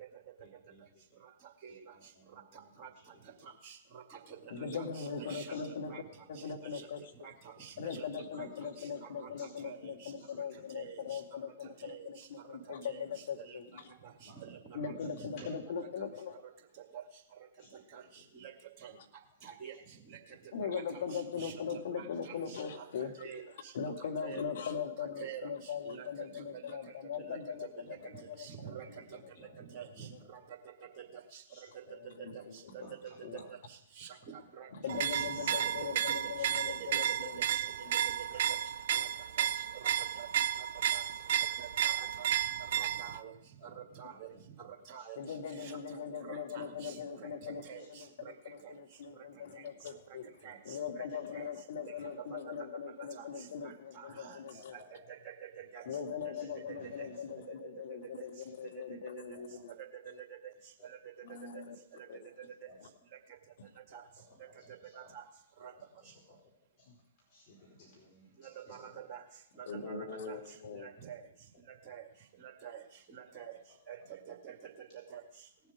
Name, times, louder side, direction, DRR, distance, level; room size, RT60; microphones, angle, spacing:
voice 1, 0.4-0.8 1.7-2.9 5.5-5.7 6.0-6.3 7.5-7.6 8.4-8.5 8.8-9.0 9.3-11.1 11.6-11.9 12.6-12.7 14.2-14.4 15.3-15.5 17.6-18.4 18.9-19.0 27.8-28.2 29.3-29.4 30.0-30.1 31.5-31.9 32.2-32.3 32.6-33.4 35.2-35.9 38.3-38.4 39.4-39.5 41.1-41.3 41.8-42.1 43.6-44.4 45.0-45.1 47.8-47.9 49.4-49.7 50.4-50.8 52.0-52.1 54.1-54.2 54.5-54.7 55.0-55.1 55.6-57.4 59.3-59.6 62.4-62.8 64.1-65.1 65.7-66.9 67.3-68.9 70.7-70.9 74.0-74.1, left 2 dB, 40° left, -3 dB, 4.6 m, -59 dB
voice 2, 3.4-3.7 4.7-4.9 5.2-5.5 5.9-6.0 7.2-7.3 7.6-8.0 8.4-8.5 9.2-9.3 9.7-9.8 10.7-11.0 11.8-12.1 12.8-13.1 13.4-13.6 14.4-14.5 14.8-15.5 16.9-17.0 17.9-18.0 18.4-18.5 18.8-18.9 19.4-19.7 21.3-21.6 22.0-22.6 23.2-23.7 24.2-24.4 25.0-25.5 25.8-26.1 26.5-26.8 27.3-27.4 28.2-28.9 29.7-30.1 31.3-31.4 32.7-32.8 34.0-35.3 39.4-39.5 39.7-39.8 40.2-40.3 40.9-41.0 41.6-42.3 42.8-43.3 43.6-44.3 44.9-45.2 45.6-45.7 46.3-46.9 47.7-47.8 50.4-50.6 51.0-51.1 51.3-51.4 52.2-52.3 53.2-53.3 54.0-54.4 55.3-55.8 59.8-60.4 61.5-61.6 62.4-62.5 63.9-64.0 65.0-65.2 65.6-65.7 68.6-69.2 69.6-70.4 70.8-71.2 71.9-72.0 72.6-72.8 73.1-73.5 73.9-74.0 74.3-74.5 75.1-75.2, right 8 dB, 35° right, 4 dB, 2.1 m, -47 dB
voice 3, 4.5-5.9 6.3-7.3 7.8-13.9 14.7-16.3 20.5-23.3 23.7-29.6 30.0-30.2 31.9-32.7 33.2-33.4 34.8-37.4 37.8-38.3 45.2-50.3 50.6-54.8 55.8-59.7 60.0-60.2 61.2-61.8 62.1-62.3 66.9-67.0 69.7-70.9, left 6 dB, 60° left, 4 dB, 1.6 m, -40 dB
sound 1, 34.9-43.2, right 10 dB, 55° right, 0.3 m, -32 dB
19.0 x 7.1 x 5.0 m, 0.77 s
figure-of-eight pair, 115°, 0 cm